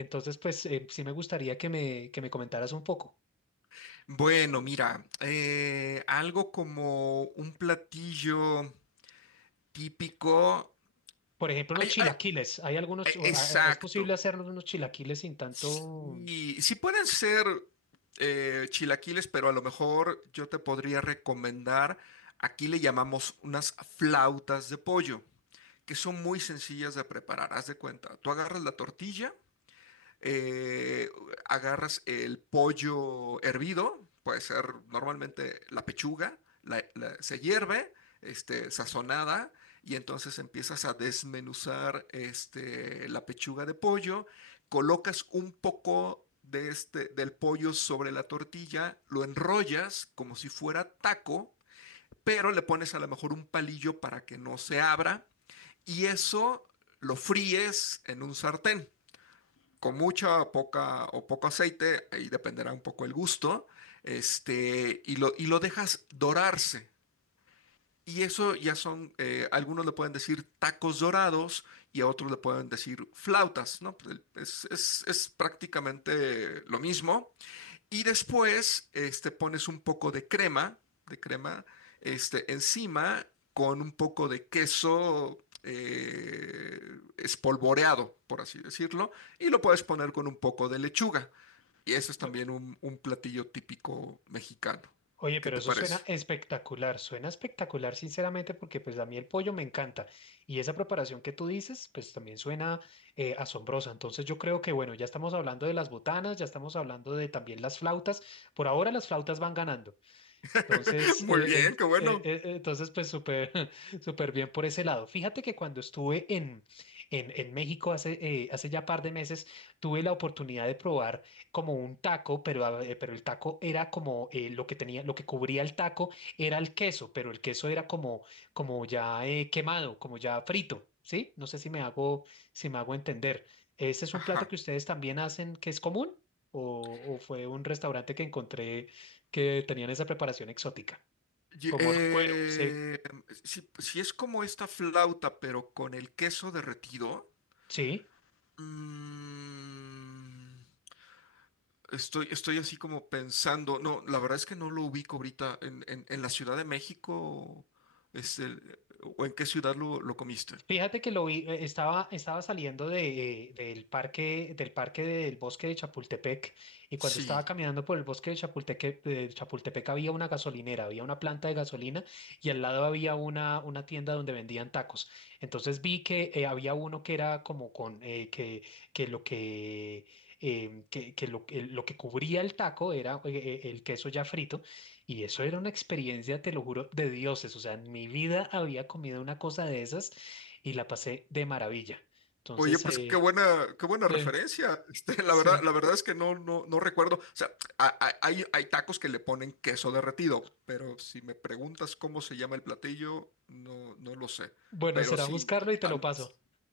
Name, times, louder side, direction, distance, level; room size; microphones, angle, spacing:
voice 1, 0.0-3.1 11.4-16.3 95.2-110.3 110.7-111.7 112.0-130.8 131.1-133.4 133.8-136.1 136.5-141.0 141.7-142.7 147.7-148.0 160.7-192.0 192.5-193.2 194.1-194.3 195.3-195.6 204.7-206.3, left 3 dB, 30° left, 0.7 m, -35 dB
voice 2, 3.7-8.7 9.7-10.6 11.7-12.1 13.0-14.1 15.6-17.6 18.2-22.3 22.6-23.7 24.0-25.2 25.6-29.3 30.2-34.0 34.3-36.4 36.7-37.9 38.2-39.5 39.9-46.1 46.5-51.5 51.8-52.0 52.3-55.2 55.5-56.6 57.0-58.8 59.8-66.8 68.1-80.7 81.1-83.2 83.6-85.3 85.6-91.3 91.9-93.4 93.8-94.8 95.7-96.0 110.4-112.2 134.1-134.5 141.5-147.2 148.6-150.6 151.9-157.6 158.1-160.6 167.0-167.4 192.6-197.5 197.8-200.4 200.7-203.2 203.5-204.5 205.0-205.4 205.8-206.0, left 6 dB, 85° left, 0.6 m, -31 dB
10.5 x 7.9 x 3.5 m
head